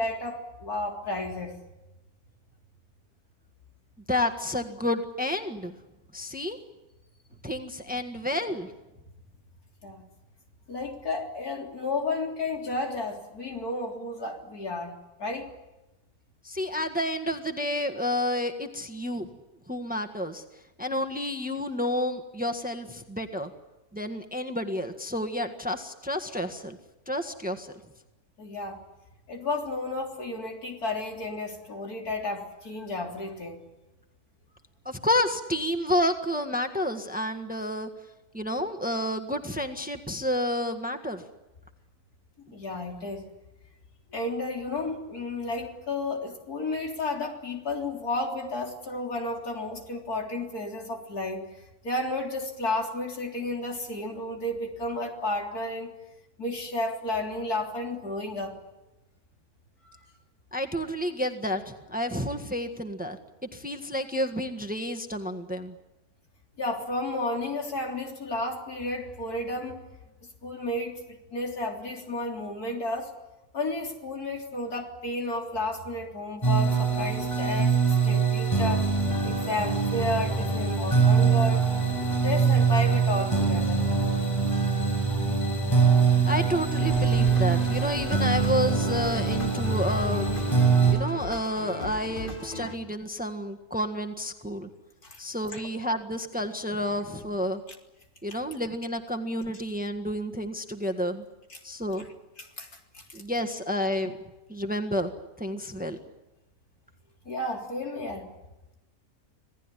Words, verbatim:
That of uh, prices. That's a good end. See, things end well. Yeah. Like uh, uh, no one can judge us. We know who we are, right? See, at the end of the day, uh, it's you who matters, and only you know yourself better than anybody else. So yeah, trust, trust yourself, trust yourself. Yeah. It was known of unity, courage, and a story that have changed everything. Of course, teamwork uh, matters, and uh, you know, uh, good friendships uh, matter. Yeah, it is. And uh, you know, mm, like uh, schoolmates are the people who walk with us through one of the most important phases of life. They are not just classmates sitting in the same room, they become our partner in mischief, learning, laughter, and growing up. I totally get that. I have full faith in that. It feels like you have been raised among them. Yeah, from morning assemblies to last period, boredom, schoolmates witness every small movement us. Only schoolmates know the pain of last minute homework, surprise tests, state teacher, exam fear, tiffin was hunger. They survive it all together. I totally believe that. You know, even I was uh, into, uh, you know, uh, I studied in some convent school. So we had this culture of, uh, you know, living in a community and doing things together. So, yes, I remember things well. Yeah, same here.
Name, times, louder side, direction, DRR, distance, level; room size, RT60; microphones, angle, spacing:
voice 1, 0.0-1.6 7.9-8.0 9.8-10.0 10.7-15.5 28.4-28.8 29.3-33.6 42.5-43.3 44.1-51.5 51.8-55.9 56.4-58.6 59.8-60.0 66.6-69.8 70.4-73.1 73.5-78.9 79.2-81.7 82.2-83.9 91.8-92.3 95.0-95.2 95.5-95.6 101.5-101.6 102.0-102.1 102.4-102.7 102.9-103.0 107.3-108.3, left 2 dB, 85° left, 1 dB, 4.1 m, -32 dB
voice 2, 4.1-5.7 6.1-6.6 7.4-8.7 16.4-19.3 19.7-20.4 20.8-23.5 23.9-26.8 27.1-27.7 34.8-37.9 38.3-41.2 60.5-63.2 63.5-65.7 86.2-90.4 90.9-94.7 95.2-97.6 98.2-101.2 101.6-102.1 103.1-104.1 104.5-105.1 105.4-106.0, equal, 5° right, 6 dB, 1.5 m, -30 dB
sound 1, 76.4-90.9, right 5 dB, 20° left, 7.2 m, -23 dB
sound 2, 86.8-92.8, left 2 dB, 35° left, 1.8 m, -38 dB
27.0 x 18.0 x 9.9 m, 1.0 s
omnidirectional pair, 1.6 m